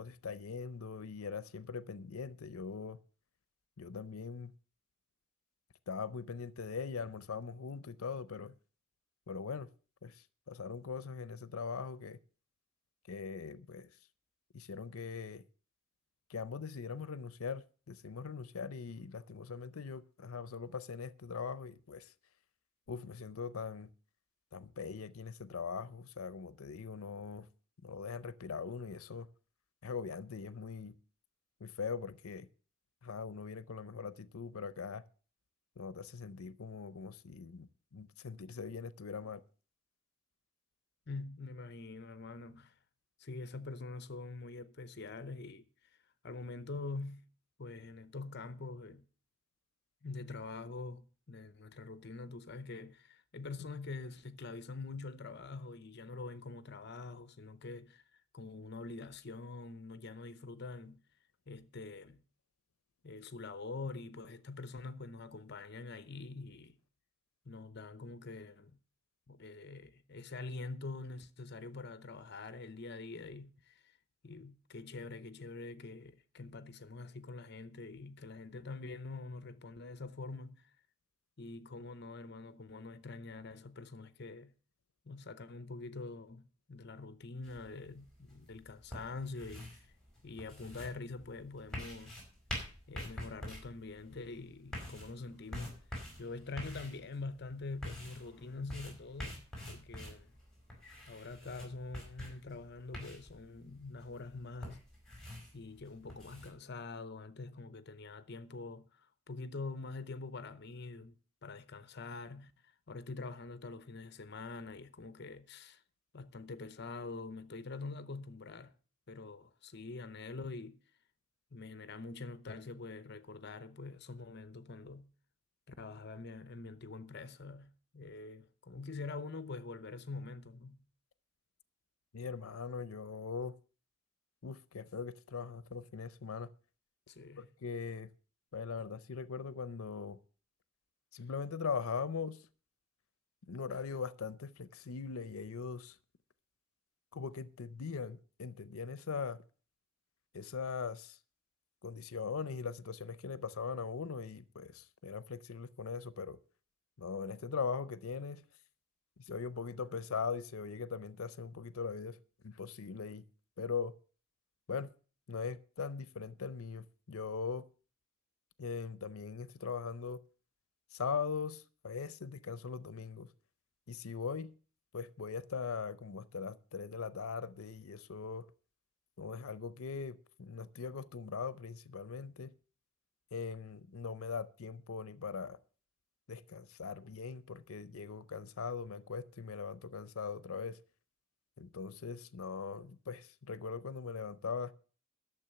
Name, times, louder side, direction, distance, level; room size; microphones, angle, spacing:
voice 1, 0.0-3.0 3.8-4.5 5.9-8.5 9.3-9.7 10.0-12.2 13.1-13.9 14.5-15.4 16.3-22.1 22.9-23.9 24.5-27.5 27.8-29.3 29.8-31.0 31.6-32.5 33.0-35.0 35.8-39.4 132.1-133.5 134.4-136.5 137.4-138.1 138.5-140.2 141.1-142.5 143.5-146.0 147.1-149.4 150.3-151.2 151.8-156.4 157.0-158.4 159.2-162.2 162.4-163.2 163.6-163.9 164.7-164.9 165.3-167.6 168.6-170.2 170.9-173.3 173.9-174.5 174.9-178.5 179.2-182.5 183.3-185.6 186.3-190.8 191.6-194.7, left 5 dB, 90° left, 0.6 m, -40 dB
voice 2, 41.1-42.7 43.2-45.7 46.2-47.2 47.6-49.0 50.0-58.0 58.3-61.0 61.5-62.2 63.0-66.8 67.5-68.8 69.3-73.9 74.2-80.7 81.4-84.5 85.1-89.9 90.2-92.2 92.9-100.3 101.1-104.8 105.5-115.8 116.1-118.7 119.1-120.8 121.5-125.1 125.7-130.8 137.1-137.5, left 3 dB, 50° left, 0.8 m, -45 dB
sound 1, 87.4-106.5, left 1 dB, 5° left, 4.9 m, -47 dB
12.0 x 7.1 x 6.9 m
head